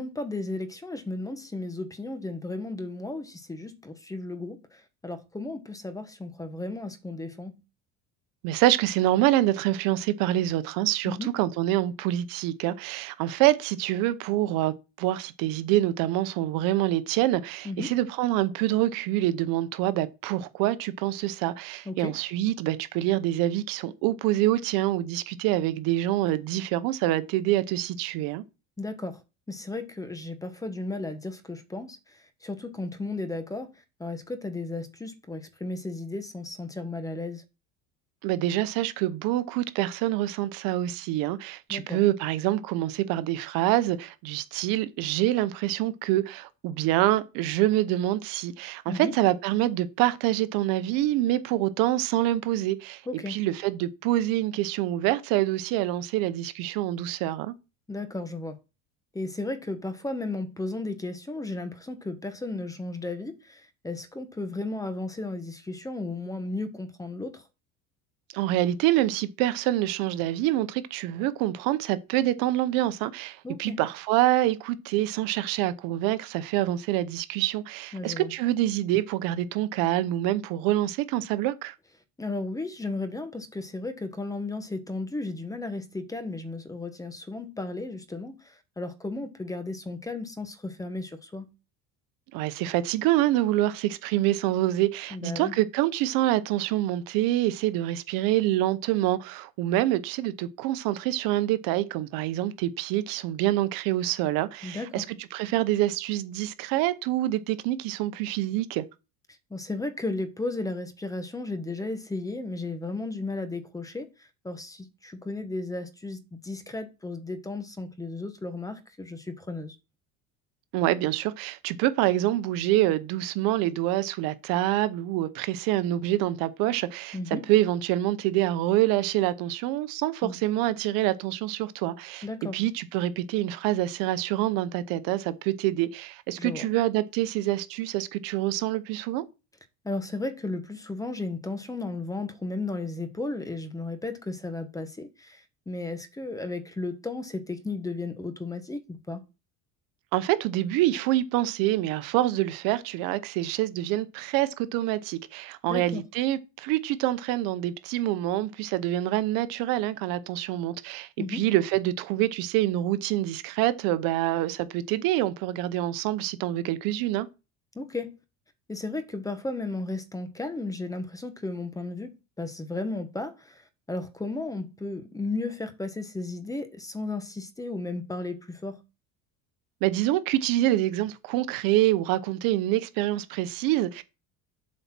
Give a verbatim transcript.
On parle des élections et je me demande si mes opinions viennent vraiment de moi ou si c'est juste pour suivre le groupe. Alors comment on peut savoir si on croit vraiment à ce qu'on défend? Mais sache que c'est normal hein, d'être influencé par les autres, hein, surtout Mhm. quand on est en politique, hein. En fait, si tu veux, pour euh, voir si tes idées notamment sont vraiment les tiennes, essaie Mhm. de prendre un peu de recul et demande-toi bah, pourquoi tu penses ça. Ok. Et ensuite, bah, tu peux lire des avis qui sont opposés aux tiens ou discuter avec des gens euh, différents, ça va t'aider à te situer, hein. D'accord. Mais c'est vrai que j'ai parfois du mal à dire ce que je pense, surtout quand tout le monde est d'accord. Alors est-ce que tu as des astuces pour exprimer ses idées sans se sentir mal à l'aise? Bah déjà, sache que beaucoup de personnes ressentent ça aussi, hein. Tu D'accord. peux, par exemple, commencer par des phrases du style «j'ai l'impression que» ou bien «je me demande si». En fait, Mhm. ça va permettre de partager ton avis, mais pour autant sans l'imposer. Et Ok. puis, le fait de poser une question ouverte, ça aide aussi à lancer la discussion en douceur, hein. D'accord, je vois. Et c'est vrai que parfois, même en me posant des questions, j'ai l'impression que personne ne change d'avis. Est-ce qu'on peut vraiment avancer dans les discussions ou au moins mieux comprendre l'autre? En réalité, même si personne ne change d'avis, montrer que tu veux comprendre, ça peut détendre l'ambiance, hein. Et puis OK, parfois, écouter sans chercher à convaincre, ça fait avancer la discussion. ouais, je Est-ce que vois. tu veux des idées pour garder ton calme ou même pour relancer quand ça bloque? Alors oui, j'aimerais bien parce que c'est vrai que quand l'ambiance est tendue, j'ai du mal à rester calme et je me s- retiens souvent de parler, justement. Alors comment on peut garder son calme sans se refermer sur soi? Ouais, c'est fatigant hein, de vouloir s'exprimer sans oser. Bah Dis-toi que oui. quand tu sens la tension monter, essaie de respirer lentement ou même, tu sais, de te concentrer sur un détail, comme par exemple tes pieds qui sont bien ancrés au sol, hein. Est-ce que D'accord. tu préfères des astuces discrètes ou des techniques qui sont plus physiques? Bon, c'est vrai que les pauses et la respiration, j'ai déjà essayé, mais j'ai vraiment du mal à décrocher. Alors si tu connais des astuces discrètes pour se détendre sans que les autres le remarquent, je suis preneuse. Ouais, bien sûr. Tu peux par exemple bouger euh, doucement les doigts sous la table ou euh, presser un objet dans ta poche. Ça Mhm. peut éventuellement t'aider à relâcher la tension sans Mm. forcément attirer l'attention sur toi. Et D'accord, puis, tu peux répéter une phrase assez rassurante dans ta tête, hein, ça peut t'aider. Est-ce que je tu vois. veux adapter ces astuces à ce que tu ressens le plus souvent? Alors c'est vrai que le plus souvent, j'ai une tension dans le ventre ou même dans les épaules et je me répète que ça va passer. Mais est-ce que avec le temps, ces techniques deviennent automatiques ou pas? En fait, au début, il faut y penser, mais à force de le faire, tu verras que ces gestes deviennent presque automatiques. En D'accord. réalité, plus tu t'entraînes dans des petits moments, plus ça deviendra naturel hein, quand la tension monte. Et puis, Mhm. le fait de trouver, tu sais, une routine discrète, euh, bah, ça peut t'aider. On peut regarder ensemble si tu en veux quelques-unes, hein. Ok. Et c'est vrai que parfois, même en restant calme, j'ai l'impression que mon point de vue passe vraiment pas. Alors comment on peut mieux faire passer ses idées sans insister ou même parler plus fort? Bah, disons qu'utiliser des exemples concrets ou raconter une expérience précise,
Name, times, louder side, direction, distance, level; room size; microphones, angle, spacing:
voice 1, 0.0-7.6 11.0-11.3 17.6-17.9 21.9-22.1 28.8-29.2 29.5-33.7 34.0-37.4 41.7-42.0 48.9-49.2 53.1-53.4 57.9-58.6 59.1-67.4 73.4-73.8 77.9-78.3 82.2-91.5 95.1-95.6 104.6-105.0 109.5-119.7 127.1-127.5 130.2-130.4 132.2-132.6 136.4-136.7 139.8-149.2 155.7-156.0 161.2-161.5 167.7-168.2 168.7-178.8, left 2 dB, 10° left, 1.1 m, -34 dB
voice 2, 8.4-28.4 38.2-57.5 68.3-81.7 92.3-105.0 105.3-108.8 120.7-132.3 132.5-139.2 150.1-167.3 179.8-184.0, right 15 dB, 75° right, 0.8 m, -26 dB
7.8 x 4.1 x 5.9 m
cardioid pair, 130°, 35 cm